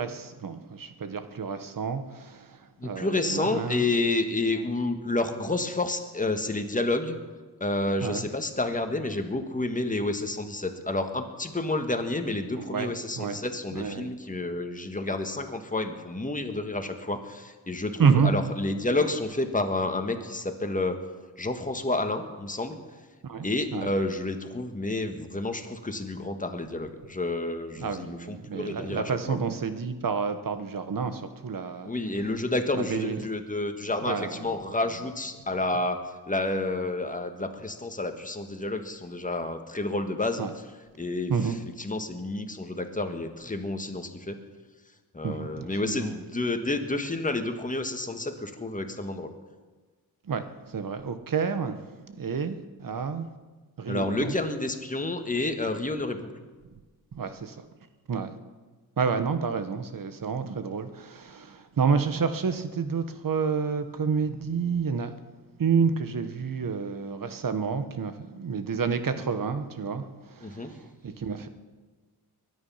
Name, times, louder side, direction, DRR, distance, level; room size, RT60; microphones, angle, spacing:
voice 1, 0.0-3.8 8.0-8.2 12.5-13.4 13.7-14.1 18.0-18.3 23.2-23.4 23.7-23.9 27.7-31.9 32.8-33.3 34.1-34.5 40.4-40.5 41.3-41.6 45.2-46.3 50.3-51.8 52.1-53.3 53.8-54.3 57.1-57.6 58.1-58.3 59.0-65.1 65.6-71.5, right 5 dB, 60° right, 10 dB, 1.2 m, -29 dB
voice 2, 2.8-7.2 7.6-21.0 21.4-22.8 23.4-29.4 31.8-36.0 36.3-40.4 41.0-44.4 45.1-49.3 53.9-56.3 70.4-70.7, left 2 dB, 20° left, 6 dB, 1.5 m, -30 dB
22.5 x 9.9 x 5.7 m, 1.3 s
wide cardioid pair, 95°, 38 cm